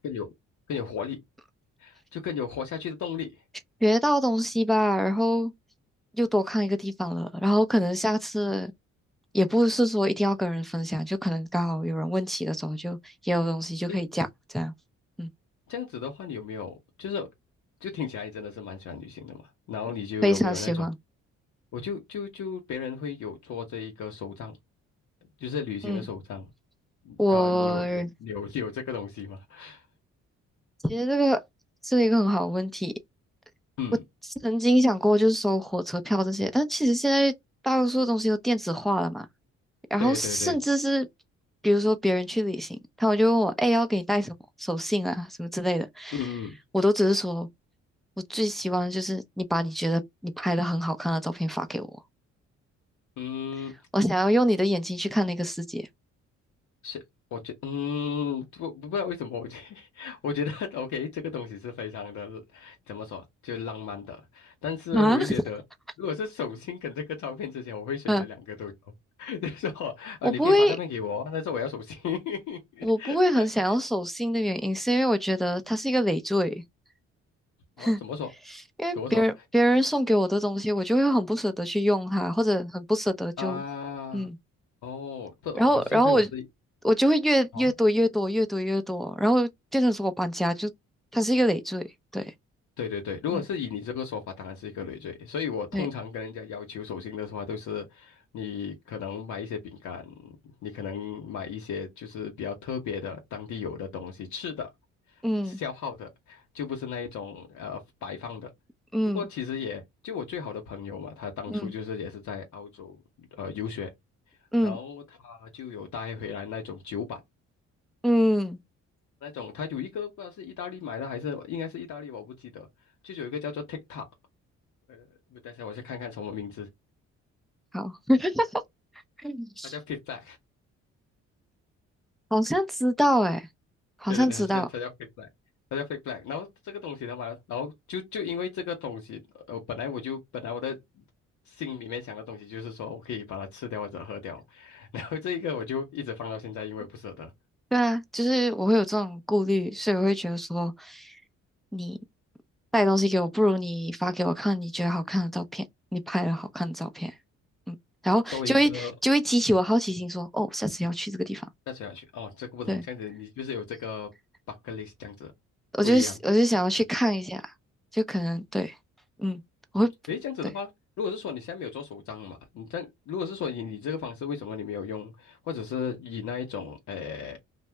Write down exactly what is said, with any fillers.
更有更有活力，就更有活下去的动力。学到东西吧，然后又多看一个地方了，然后可能下次也不是说一定要跟人分享，就可能刚好有人问起的时候，就也有东西就可以讲，这样。嗯，这样子的话，你有没有就是就听起来你真的是蛮喜欢旅行的嘛？然后你就有非常喜欢。我就就就别人会有做这一个手账，就是旅行的手账。嗯、我有有这个东西吗？其实这个是一个很好的问题。嗯、我曾经想过就是收火车票这些，但其实现在大多数的东西都电子化了嘛。然后甚至是比如说别人去旅行，他们就问我，哎，要给你带什么手信啊什么之类的。嗯嗯。我都只是说。我最希望就是你把你觉得你拍的很好看的照片发给我，嗯，我想要用你的眼睛去看那个世界。是，我觉，嗯，不不知道为什么，我觉得我觉得 OK， 这个东西是非常的怎么说，就浪漫的。但是我觉得，如果是手信跟这个照片之前，我会选择两个都有。就是说，我不会，照片给我，但是我要手信。我不会很想要手信的原因，是因为我觉得它是一个累赘。怎么说？因为别人别人送给我的东西，我就会很不舍得去用它，或者很不舍得就、啊、嗯哦，然后然后我我就会越越多越多越多越多，然后变成说我搬家就它是一个累赘，对对对对，如果是以你这个说法，当然是一个累赘。所以我通常跟人家要求手信的话，都是你可能买一些饼干，你可能买一些就是比较特别的当地有的东西吃的，嗯，消耗的。就不是那一种呃摆放的，嗯，不过其实也就我最好的朋友嘛，他当初就是也是在澳洲、嗯、呃游学，嗯，然后他就有带回来那种酒板，嗯，那种他有一个不知道是意大利买的还是应该是意大利，我不记得，就有一个叫做 TikTok， 呃，等一下我去看看什么名字，好，他叫 Feedback， 好像知道哎、欸，好像知道，他叫 Feedback。它叫 fake black， 然后这个东西的话，然后就就因为这个东西，呃，本来我就本来我的心里面想的东西就是说我可以把它吃掉或者喝掉，然后这个我就一直放到现在，因为不舍得。对啊，就是我会有这种顾虑，所以我会觉得说，你带东西给我，不如你发给我看你觉得好看的照片，你拍了好看的照片，嗯，然后就会就会激起我好奇心说，哦，下次要去这个地方。下次要去哦，这个不同，这样子你就是有这个 bucket list 这样子。我就我就想要去看一下，就可能对，嗯，我会。诶，这样子的话，如果是说你现在没有做手账嘛，你这如果是说以你这个方式，为什么你没有用，或者是以那一种呃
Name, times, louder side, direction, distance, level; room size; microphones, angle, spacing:
voice 1, 0.7-1.2 1.8-3.3 13.9-14.0 15.7-17.3 17.8-20.9 21.7-24.6 25.4-26.5 27.0-29.8 33.8-34.0 40.0-40.6 46.1-46.6 53.2-53.7 56.8-57.0 57.3-65.6 66.0-68.9 69.2-73.5 77.8-78.3 79.0-79.2 83.4-84.3 84.8-86.4 87.5-87.7 92.8-100.3 100.6-104.7 105.4-108.5 109.1-113.9 114.6-117.2 119.2-122.7 123.0-124.1 124.9-126.7 129.6-130.4 134.1-134.9 135.2-135.3 135.7-141.0 141.5-147.3 158.3-158.9 161.7-164.1 164.5-165.3 165.8-166.1 170.1-170.7 171.0-177.4, left 7 dB, 75° left, 0.8 m, -35 dB
voice 2, 3.8-5.5 6.2-8.7 9.3-14.3 14.5-14.7 15.2-15.3 20.2-20.9 25.8-26.1 27.2-28.1 30.8-31.4 31.8-32.9 34.4-37.3 37.6-39.3 39.9-41.1 41.6-46.2 46.7-47.5 48.3-51.9 53.9-55.9 64.9-65.3 68.1-68.2 70.2-70.8 72.8-76.5 77.8-78.0 78.8-83.6 84.1-84.4 85.6-86.3 86.8-90.7 91.1-91.9 92.1-92.3 93.3-93.4 95.7-95.9 105.2-105.6 108.9-109.3 111.5-111.7 114.5-114.8 118.0-118.6 127.7-128.6 129.2-129.7 132.3-133.5 134.0-134.7 147.7-151.2 151.7-152.0 152.7-155.6 155.9-157.1 157.7-157.8 158.0-161.4 162.7-162.8 165.8-167.5 167.9-168.7 169.2-169.4 169.7-169.9, equal, ahead, 0.4 m, -25 dB
2.7 x 2.1 x 3.2 m
cardioid pair, 90°, 30 cm